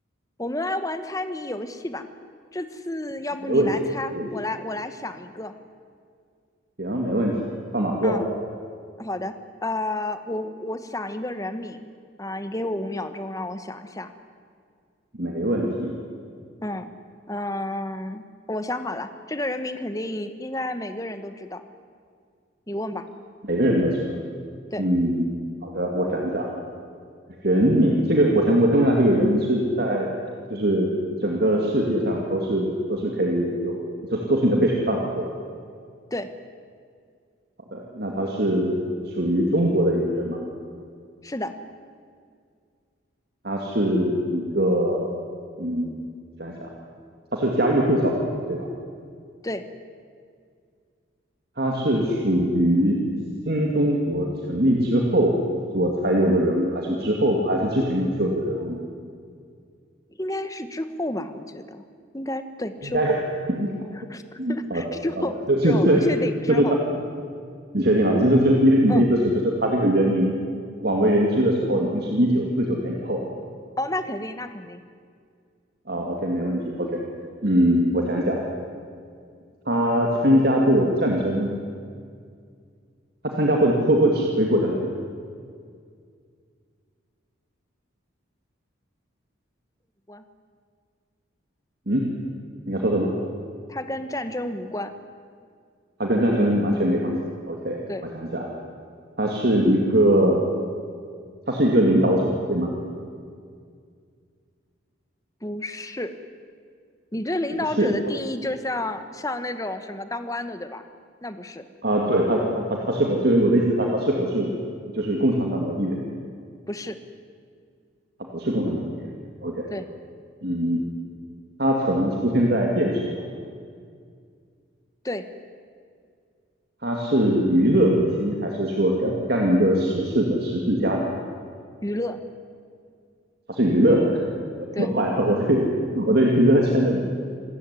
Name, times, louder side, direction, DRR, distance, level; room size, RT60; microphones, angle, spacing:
voice 1, 0.4-2.1 2.5-5.5 8.0-8.3 9.0-9.3 9.6-11.9 12.2-14.1 16.6-16.9 17.3-18.2 18.5-21.6 22.7-23.1 24.7-24.9 36.1-36.3 41.2-41.5 49.4-49.6 60.2-61.8 62.1-63.0 63.9-65.4 65.6-66.8 68.9-69.0 73.8-74.8 90.1-90.2 93.7-94.9 97.9-98.0 105.4-106.2 107.1-110.8 111.2-111.7 116.7-117.0 119.7-119.9 125.0-125.3 131.8-132.2 134.7-134.9, left 1 dB, 15° left, 10 dB, 1.1 m, -30 dB
voice 2, 6.8-8.2 15.2-16.0 23.5-24.0 24.8-25.2 25.6-26.5 27.4-30.1 30.5-30.9 31.2-33.7 34.1-35.3 37.7-38.8 39.1-40.4 43.4-45.1 45.6-46.0 46.4-46.7 47.3-48.7 51.6-53.0 53.4-55.4 55.7-58.8 62.9-63.2 63.5-63.7 64.4-65.0 65.5-66.1 66.5-66.8 67.7-70.3 70.8-73.3 75.9-77.0 77.4-78.4 79.7-81.5 83.2-84.9 91.9-92.0 92.7-93.1 96.0-97.2 97.5-97.8 98.1-98.5 99.2-100.4 101.5-102.7 107.8-107.9 111.8-114.5 114.9-116.0 118.3-118.9 119.4-119.7 120.4-120.8 121.6-123.2 126.8-131.1 133.5-134.2 134.8-137.0, right 1 dB, 55° right, -1 dB, 2.5 m, -21 dB
26.5 x 14.5 x 9.8 m, 2.2 s
head